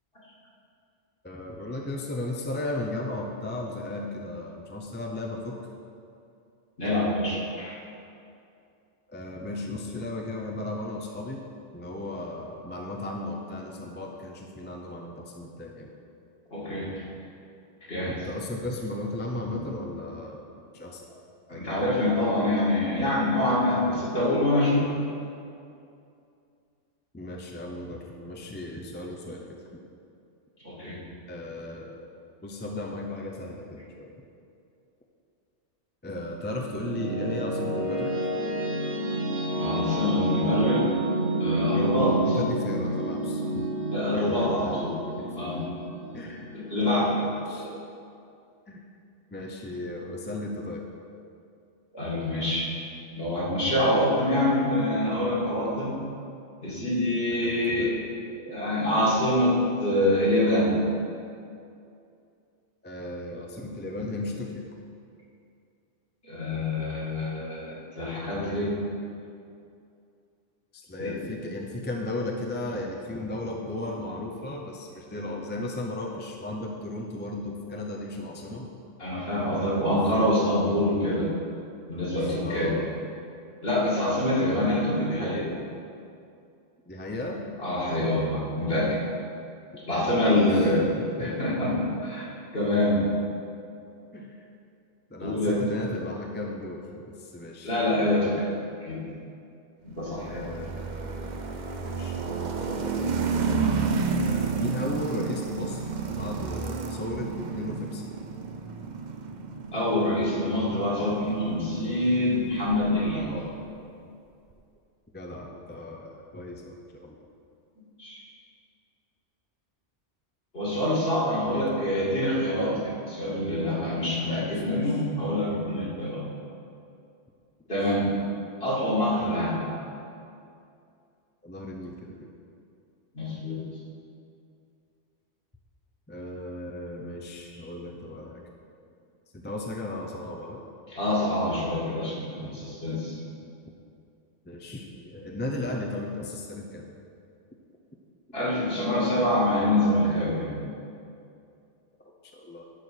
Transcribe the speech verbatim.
أه بقول لك لسه انا لسه راجع من الجامعه وبتاع وزهقان كده، مش عاوز تلعب لعبه فك. نلعب يا باشا. أه ماشي، بص في لعبه كده بحب العبها انا واصحابي، اللي هو معلومات عامه وبتاع، نسال بعض كده نشوف مين عنده معلومات احسن من التاني يعني. اوكي، انت جاهز. اصلا كويس في المعلومات العامه عامه ولا مش احسن انت حاجه؟ عارفني طبعا، يعني يعني نوعا ما، بس انت قول وانا اشوف. ماشي يا عم نجرب، نمشي سؤال وسؤال كده. اوكي. أه بص هبدا معاك بحاجه سهله كده شويه. أه تعرف تقول لي ايه هي عاصمه المغرب؟ عاصمة المغرب. آه اه الرباط. ممكن اديك خيارات لو عاوز. لا، الرباط على طول. اه، اللي بعده. ماشي. ماشي اسالني انت طيب. طيب ماشي. لو هنمشيها عواصم يعني ممكن اقول لك عواصم يا سيدي. حط كده. يعني عاصمة آه، اليابان. آه عاصمة اليابان هي مش طوكيو؟ آه، انت حكمت ليه؟ اصل هي في ك... يعني في كام دولة كده، يعني فيهم دولة بدول معروفة بس مش دي العاصمة، زي مثلا مراكش، وعندك تورونتو برضه في كندا، دي مش العاصمة. انا فاهم قصدك، وانقرة واسطنبول وكده بالنسبة لتركيا. اه لا بس عاصمة اليابان هي طوكيو، دي حقيقة. دي حقيقة. اه حقيقة والله متأكد. العاصمة ال... ماشي. تمام. انا قول حسيت انت. ان هي هتبقى حاجة من دول بس لا ماشي. لا، هي طوكيو اكيد. انت صح. آه ماشي. مين أول رئيس لمصر بعد ثورة اتنين وخمسين؟ اول رئيس لمصر بعد ثورة اتنين وخمسين محمد نجيب. اه جدع انت، كويس أوي ما شاء الله. هو السؤال الصعب انا بقول لك اديني اختيارات، يعني السؤال اللي هبقى مش متأكد خلاص منه ماشي. هقول لك اديني اختيارات. تمام. اطول نهر في العالم. نهر النيل كده كده. مظبوط. آه ماشي، هقول لك طب على حاجة، بس انت عاوز حاجة صعبة ها؟ اه صعبة شوية كده عشان تبقى سسبنس. ماشي. النادي الأهلي طب اتأسس سنة كام؟ ألف وتسعمية وسبعة مع اني زملكاوي يعني. ما شاء الله.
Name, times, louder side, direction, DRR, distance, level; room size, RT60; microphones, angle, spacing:
voice 1, 1.2-5.6 9.1-11.4 11.7-15.9 18.1-21.1 21.5-21.7 27.1-29.6 31.3-32.1 32.4-34.1 36.0-38.3 42.0-43.7 44.1-44.9 45.2-45.3 46.1-46.5 46.9-47.0 47.2-47.7 48.7-48.8 49.3-50.8 57.4-57.9 62.8-64.7 70.7-78.7 79.8-79.9 80.2-80.4 82.1-82.8 86.9-87.6 89.7-89.8 90.3-91.5 94.1-94.5 95.1-97.8 100.3-101.5 101.8-103.0 104.2-105.8 106.1-108.2 113.1-113.6 115.1-117.1 121.5-122.0 124.2-125.0 131.4-132.3 136.1-138.4 139.3-140.6 142.4-142.6 144.5-146.9 152.0-152.6, left 2 dB, 10° left, 0 dB, 0.5 m, -36 dB
voice 2, 6.8-7.8 16.5-17.0 17.9-18.2 21.5-24.9 30.6-31.0 39.6-40.9 41.4-42.1 43.9-44.9 45.3-45.6 46.5-47.7 51.9-52.7 53.1-55.9 56.6-57.9 58.4-59.6 59.8-60.7 66.2-68.7 71.0-71.1 79.0-81.3 81.9-82.7 83.6-85.5 87.6-89.0 89.8-90.8 91.2-93.0 95.2-95.6 97.6-98.5 98.8-99.0 99.8-100.5 109.7-113.2 118.0-118.2 120.5-126.2 127.7-128.1 128.6-129.6 133.1-133.6 140.9-143.2 148.3-150.5, left 1 dB, 55° left, -7 dB, 2.6 m, -25 dB
sound 1, 36.4-47.2, right 1 dB, 70° right, 1.8 m, -29 dB
sound 2, 100.1-113.3, right 5 dB, 50° right, 0.6 m, -31 dB
11.0 x 4.5 x 6.7 m, 2.5 s
omnidirectional pair, 1.2 m